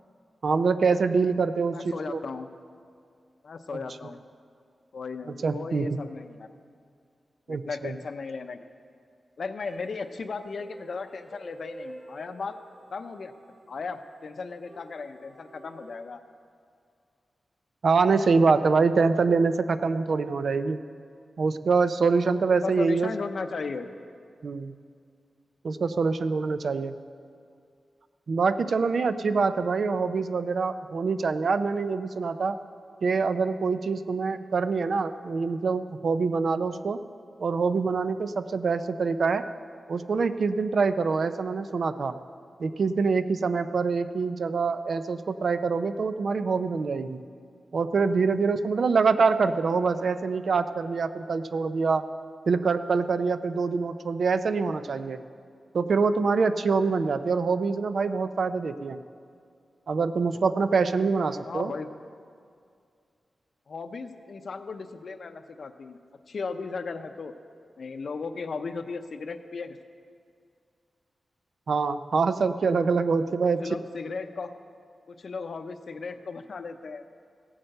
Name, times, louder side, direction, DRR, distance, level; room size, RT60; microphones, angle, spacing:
voice 1, 0.4-2.2 5.4-6.0 7.5-8.0 17.8-20.8 21.4-23.1 24.4-24.7 25.6-26.9 28.3-32.6 33.0-37.0 37.4-39.4 39.9-42.2 42.6-47.2 47.7-52.1 52.5-55.2 55.7-59.0 59.9-61.7 71.7-73.6, right 4 dB, 65° right, 11 dB, 0.5 m, -25 dB
voice 2, 1.7-2.5 3.4-4.2 4.9-6.5 7.5-8.6 9.4-12.6 12.9-13.3 13.7-16.2 22.6-23.9 28.8-28.9 61.4-61.9 63.7-66.0 66.3-67.3 67.8-69.8 73.6-74.6 75.1-77.0, left 4 dB, 60° left, 9 dB, 0.7 m, -36 dB
sound 1, 9.6-14.0 14.6-16.0, right 1 dB, 35° right, 1.3 m, -48 dB
15.5 x 8.8 x 6.6 m, 2.3 s
wide cardioid pair, 130°, 0 cm